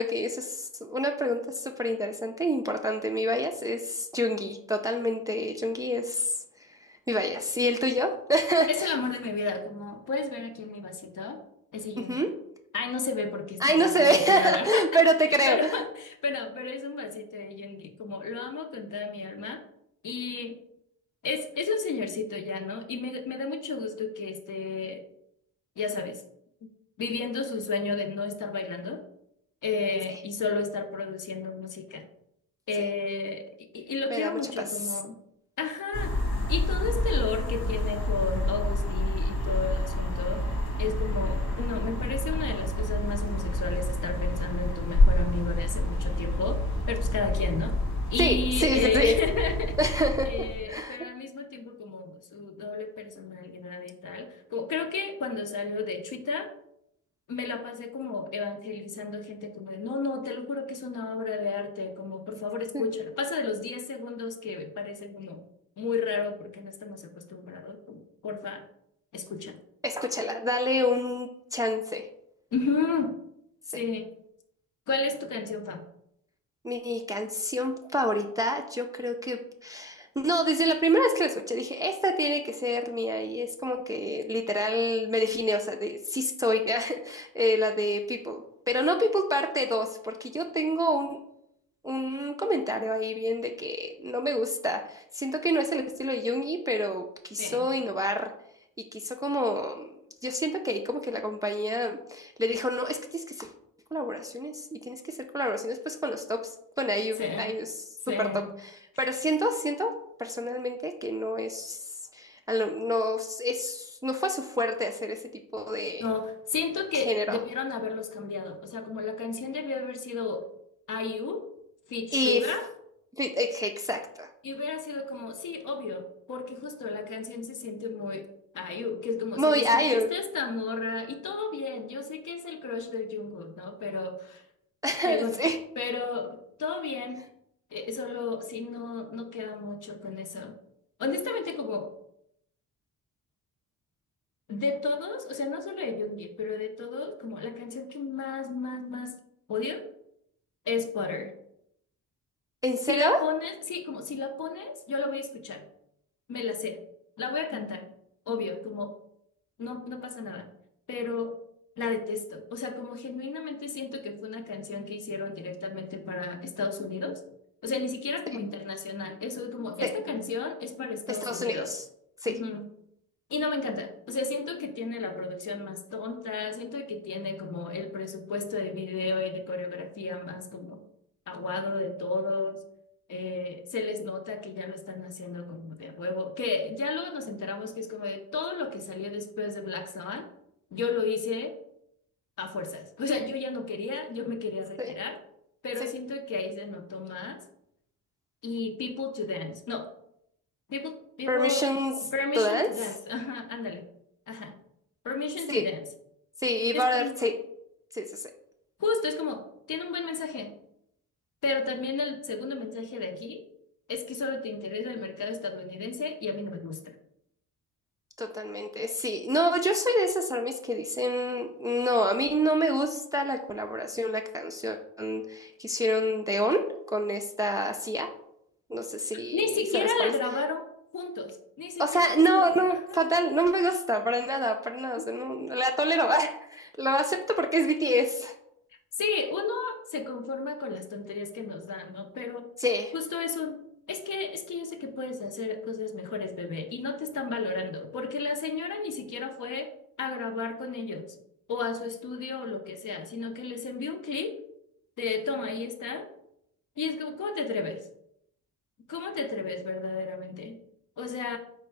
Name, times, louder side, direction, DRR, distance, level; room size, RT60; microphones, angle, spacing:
voice 1, 0.0-6.3 6.6-6.7 7.1-8.9 12.0-12.3 13.6-15.7 30.1-30.2 34.1-34.7 48.2-49.1 49.8-50.3 50.7-51.0 62.7-62.8 69.8-72.1 76.6-91.2 91.8-97.0 97.3-98.3 98.9-99.9 100.2-103.5 103.9-106.4 106.8-107.7 108.1-108.3 109.0-109.9 110.2-111.8 112.1-115.2 115.5-116.0 117.0-117.4 122.1-122.4 123.2-124.3 129.4-130.1 134.8-135.6 152.6-153.2 169.8-169.9 171.1-171.8 172.2-172.4 194.8-194.9 195.8-195.9 201.3-202.0 202.3-202.7 205.5-205.7 206.4-207.3 207.9-208.2 218.2-228.1 228.7-230.1 231.8-238.3 242.6-242.9, equal, 10° right, 4 dB, 0.4 m, -27 dB
voice 2, 8.7-11.4 11.7-12.2 12.7-14.8 15.5-19.6 20.0-20.6 21.2-25.0 25.8-26.2 27.0-29.0 29.6-32.1 32.7-35.2 35.6-36.2 36.5-40.4 40.8-46.6 46.9-47.8 48.1-49.8 50.3-56.5 57.3-65.4 65.8-68.6 69.1-69.6 72.5-73.2 73.7-74.1 74.9-75.8 97.4-97.6 107.2-107.5 108.0-108.5 116.0-120.4 120.9-121.4 121.9-122.7 124.4-128.3 128.5-134.4 135.0-135.4 135.8-137.2 137.7-140.6 141.0-141.9 144.5-149.2 149.5-149.8 150.7-151.3 152.9-155.6 156.3-156.8 157.2-157.9 158.3-158.9 159.6-160.5 160.9-161.3 161.8-167.2 167.6-171.8 172.2-172.6 173.3-180.8 181.3-182.6 183.1-190.3 190.7-191.5 192.4-195.2 195.6-197.4 198.4-199.9 200.7-201.6 202.1-203.8 204.3-204.5 205.0-205.8 206.7-207.3 208.8-209.4 209.7-210.5 211.4-213.4 213.9-217.0 229.3-230.7 230.9-232.4 232.7-233.0 235.0-235.5 239.0-242.5 242.9-243.6 243.9-249.7 250.0-251.1 251.5-254.4 255.0-256.1 256.8-257.8 258.9-260.6 261.0-261.4, left 4 dB, 55° left, 6 dB, 0.7 m, -32 dB
sound 1, 35.9-50.6, left 1 dB, 80° left, 1.0 m, -28 dB
3.9 x 2.3 x 4.6 m, 0.74 s
supercardioid pair, 60°, 38 cm